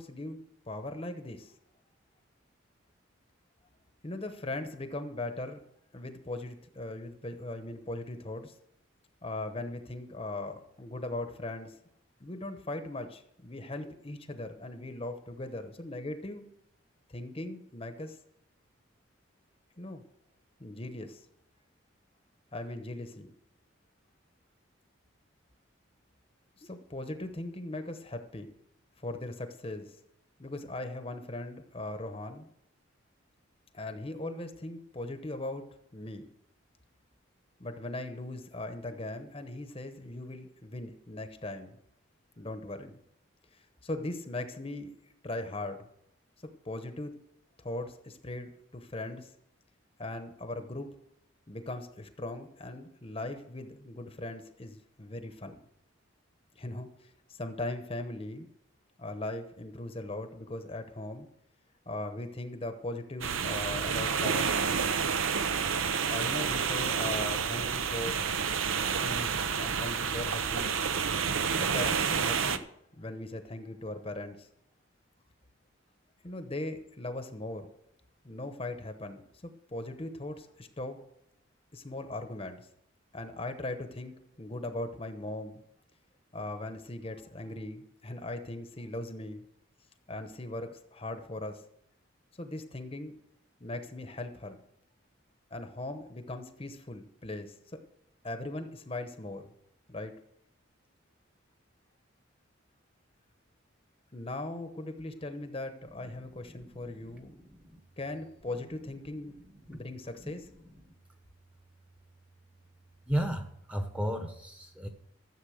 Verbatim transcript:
give power like this? You know, the friends become better with positive, uh, with uh, I mean positive thoughts. Uh, when we think uh, good about friends, we don't fight much. We help each other and we laugh together. So negative thinking make us, you know, jealous. I mean jealousy. So positive thinking make us happy for their success. Because I have one friend, uh, Rohan, and he always think positive about me. But when I lose uh, in the game, and he says, "You will win next time. Don't worry." So this makes me try hard. So positive thoughts spread to friends, and our group becomes strong. And life with good friends is very fun. You know, sometimes family uh, life improves a lot because at home uh, we think the positive uh, about life. I know we say uh, thank you for peace and thank you for happiness. The parents feel happy when we say thank you to our parents. You know, they love us more. No fight happen. So positive thoughts stop small arguments. And I try to think good about my mom uh, when she gets angry, and I think she loves me and she works hard for us. So this thinking makes me help her, and home becomes peaceful place. So everyone smiles more, right? Now, could you please tell me that I have a question for you? Can positive thinking bring success? Yeah, of course.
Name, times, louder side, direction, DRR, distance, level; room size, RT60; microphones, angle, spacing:
voice 1, 0.0-1.5 4.0-5.6 5.9-8.5 9.2-11.8 12.2-16.5 17.1-18.2 19.8-20.0 20.6-21.2 22.5-23.3 26.6-28.5 29.0-30.0 30.4-32.5 33.7-35.7 35.9-36.2 37.6-41.8 42.4-43.0 43.8-44.9 45.2-45.9 46.6-47.1 47.6-49.3 50.0-50.9 51.5-55.6 56.6-58.5 59.0-61.3 61.9-64.6 66.1-68.2 68.9-70.8 71.5-72.6 73.0-74.5 76.2-77.7 78.2-81.0 81.7-82.7 83.1-85.6 86.3-89.4 90.1-91.6 92.4-93.1 93.6-94.6 95.5-97.5 98.2-99.5 99.9-100.2 104.1-107.3 108.0-109.3 109.7-110.5, left 2 dB, 30° left, 8 dB, 0.9 m, -39 dB
sound 1, 63.2-72.6, right 6 dB, 85° right, 0.8 m, -29 dB
voice 2, 107.3-107.8 109.7-109.8 110.2-110.3 113.1-114.9, equal, 5° right, 6 dB, 0.9 m, -34 dB
13.5 x 7.5 x 6.4 m, 0.74 s
head